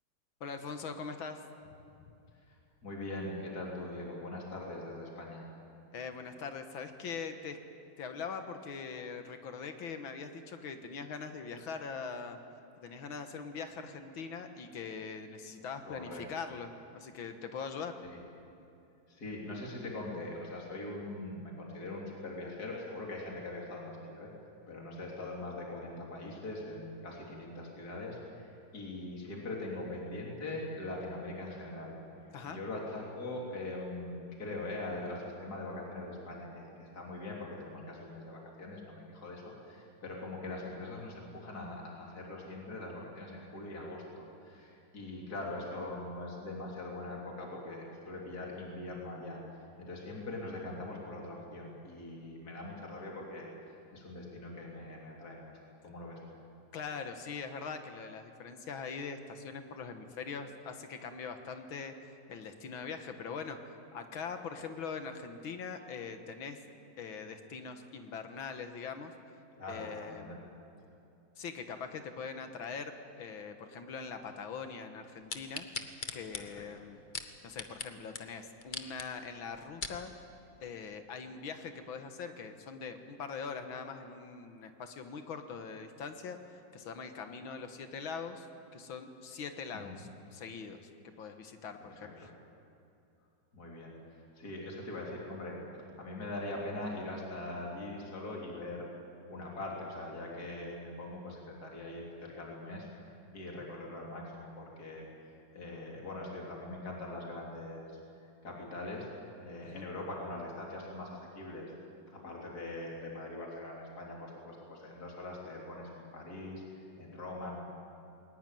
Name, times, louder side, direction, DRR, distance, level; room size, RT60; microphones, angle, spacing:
voice 1, 0.4-1.4 2.0-2.1 5.9-7.6 8.0-12.4 12.8-18.0 32.3-32.6 56.7-63.6 63.9-66.6 67.0-69.1 69.7-70.3 71.4-75.7 76.1-77.0 77.4-80.1 80.6-88.5 88.7-90.9 91.2-92.3 109.6-109.9, left 5 dB, 85° left, 7 dB, 2.1 m, -42 dB
voice 2, 2.8-5.5 15.9-16.2 18.0-18.2 19.1-24.3 24.7-31.9 32.2-49.4 49.8-53.5 53.9-55.5 55.8-56.4 69.6-70.4 76.6-76.7 89.7-90.0 91.8-92.3 93.5-98.9 99.3-102.9 103.3-108.0 108.4-109.1 109.4-111.7 112.1-117.6, left 2 dB, 50° left, -2 dB, 3.7 m, -42 dB
sound 1, 75.3-77.9 78.1-78.2 78.6-79.1 79.5-80.0 80.6-80.7, left 4 dB, 30° left, 1.0 m, -40 dB
21.0 x 19.5 x 9.1 m, 2.7 s
omnidirectional pair, 2.1 m